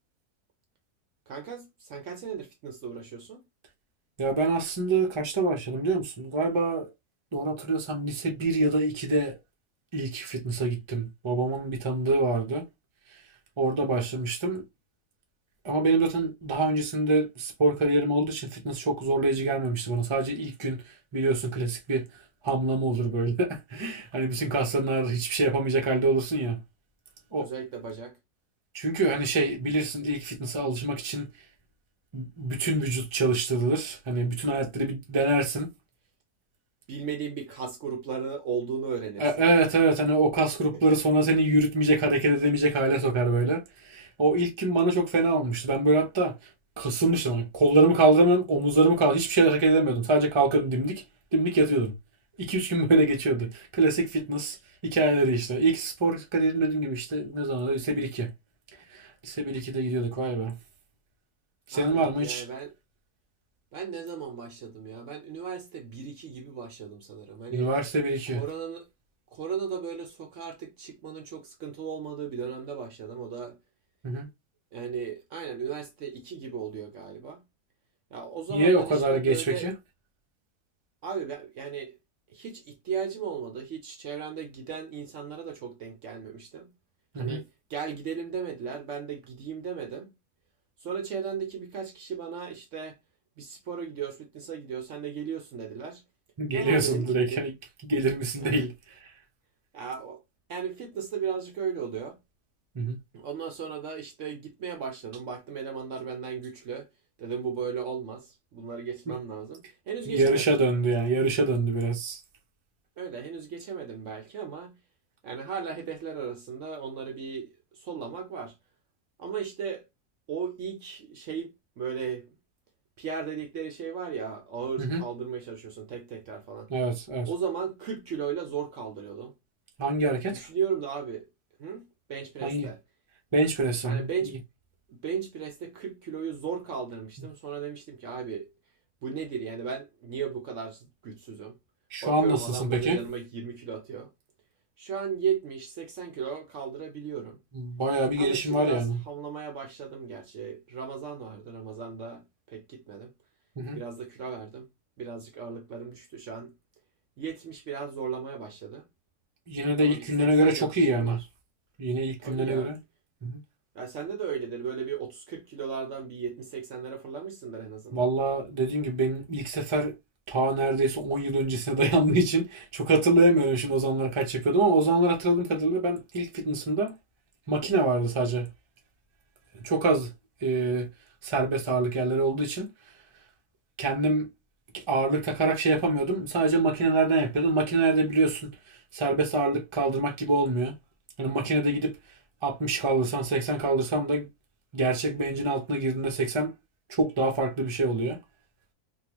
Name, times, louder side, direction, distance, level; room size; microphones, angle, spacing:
voice 1, 1.3-3.4 27.4-28.2 36.9-39.5 40.7-41.0 61.7-62.7 63.7-67.7 68.3-68.9 69.3-73.6 74.7-77.4 78.1-79.7 81.0-82.0 82.3-86.7 87.1-90.1 90.8-93.0 93.4-96.0 96.5-97.5 98.4-98.5 99.7-100.2 100.5-102.2 103.1-106.9 107.2-110.6 113.0-114.8 115.2-118.5 119.2-119.9 120.3-122.3 123.0-126.7 127.2-129.3 130.3-131.3 131.6-132.8 133.8-134.4 134.9-138.5 139.0-141.5 142.0-144.1 144.8-147.4 148.2-153.1 153.7-154.7 155.0-156.5 157.2-158.9 159.8-161.2 162.2-162.7 163.7-168.1, right 7 dB, 65° right, 0.8 m, -36 dB
voice 2, 4.2-6.9 7.3-9.3 9.9-12.6 13.6-14.6 15.6-20.8 21.1-22.0 22.4-26.6 27.3-27.5 28.7-31.3 32.1-35.7 39.2-46.3 46.8-51.0 51.3-51.9 52.4-54.6 54.8-58.3 58.9-60.5 61.7-62.4 67.5-68.4 74.0-74.3 78.5-79.7 87.1-87.4 96.4-97.5 97.8-98.7 102.7-103.0 109.1-109.2 110.1-112.2 124.8-125.0 126.7-127.3 129.8-130.4 132.4-132.7 133.3-134.1 141.9-143.0 147.5-149.0 153.6-153.8 159.5-161.2 161.8-162.8 163.2-163.4 167.9-169.9 170.3-176.9 177.5-178.5 179.5-180.1 180.4-180.9 181.2-182.7 183.8-184.3 184.7-188.5 188.9-190.7 191.2-191.9 192.4-194.3 194.7-196.5 196.9-198.2, right 2 dB, 35° right, 0.5 m, -25 dB
3.6 x 2.3 x 3.0 m
omnidirectional pair, 1.7 m